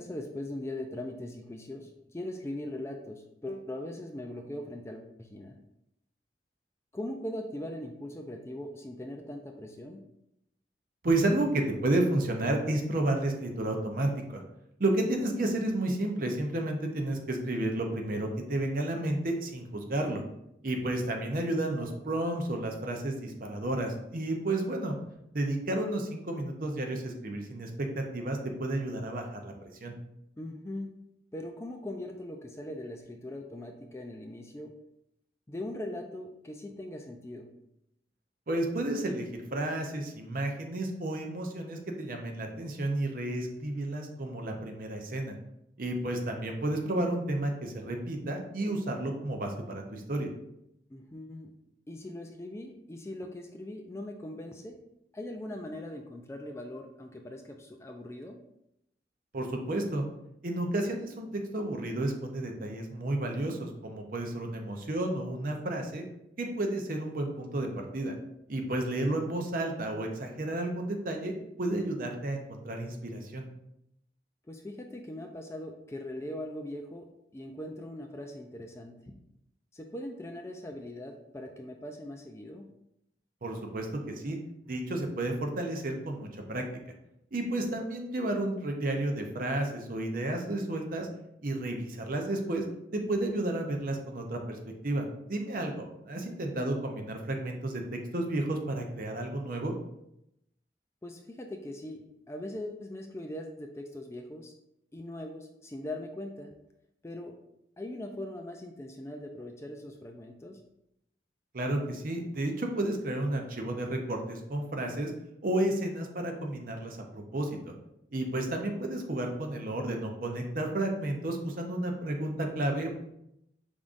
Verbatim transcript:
Después de un día de trámites y juicios, quiero escribir relatos, pero a veces me bloqueo frente a la página. ¿Cómo puedo activar el impulso creativo sin tener tanta presión? Pues algo que te puede funcionar es probar la escritura automática. Lo que tienes que hacer es muy simple, simplemente tienes que escribir lo primero que te venga a la mente sin juzgarlo. Y pues también ayudan los prompts o las frases disparadoras. Y pues bueno, dedicar unos cinco minutos diarios a escribir sin expectativas te puede ayudar a bajar la presión. Ujú. Pero ¿cómo convierto lo que sale de la escritura automática en el inicio de un relato que sí tenga sentido? Pues puedes elegir frases, imágenes o emociones que te llamen la atención y reescribirlas como la primera escena. Y pues también puedes probar un tema que se repita y usarlo como base para tu historia. Ujú. ¿Y si lo escribí? ¿Y si lo que escribí no me convence? ¿Hay alguna manera de encontrarle valor aunque parezca absu- aburrido? Por supuesto, en ocasiones un texto aburrido esconde detalles muy valiosos, como puede ser una emoción o una frase que puede ser un buen punto de partida. Y pues leerlo en voz alta o exagerar algún detalle puede ayudarte a encontrar inspiración. Pues fíjate que me ha pasado que releo algo viejo y encuentro una frase interesante. ¿Se puede entrenar esa habilidad para que me pase más seguido? Por supuesto que sí, dicho se puede fortalecer con mucha práctica. Y pues también llevar un re- diario de frases o ideas resueltas y revisarlas después te puede ayudar a verlas con otra perspectiva. Dime algo, ¿has intentado combinar fragmentos de textos viejos para crear algo nuevo? Pues fíjate que sí, a veces mezclo ideas de textos viejos y nuevos sin darme cuenta, pero ¿hay una forma más intencional de aprovechar esos fragmentos? Claro que sí, de hecho puedes crear un archivo de recortes con frases o escenas para combinarlas a propósito. Y pues también puedes jugar con el orden o conectar fragmentos usando una pregunta clave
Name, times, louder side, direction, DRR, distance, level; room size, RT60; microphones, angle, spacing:
voice 1, 0.0-5.6 6.9-10.0 20.8-20.9 30.4-30.9 31.3-34.7 35.5-37.5 50.9-51.5 51.9-54.8 55.1-58.4 74.5-77.1 77.3-79.0 79.7-82.7 101.0-104.5 104.9-106.5 107.0-107.4 107.8-110.6, left 1 dB, 15° left, 3 dB, 0.3 m, -40 dB
voice 2, 11.0-14.4 14.8-20.2 20.6-25.0 25.3-29.5 29.8-29.9 38.5-45.3 45.8-50.3 59.3-60.0 60.4-66.0 66.4-68.1 68.5-73.5 83.4-84.4 84.7-86.6 87.3-91.1 91.4-92.7 92.9-94.6 94.8-99.7 111.5-115.1 115.4-117.5 118.1-123.0, right 1 dB, 50° right, 3 dB, 0.6 m, -32 dB
5.1 x 3.6 x 2.5 m, 0.81 s
head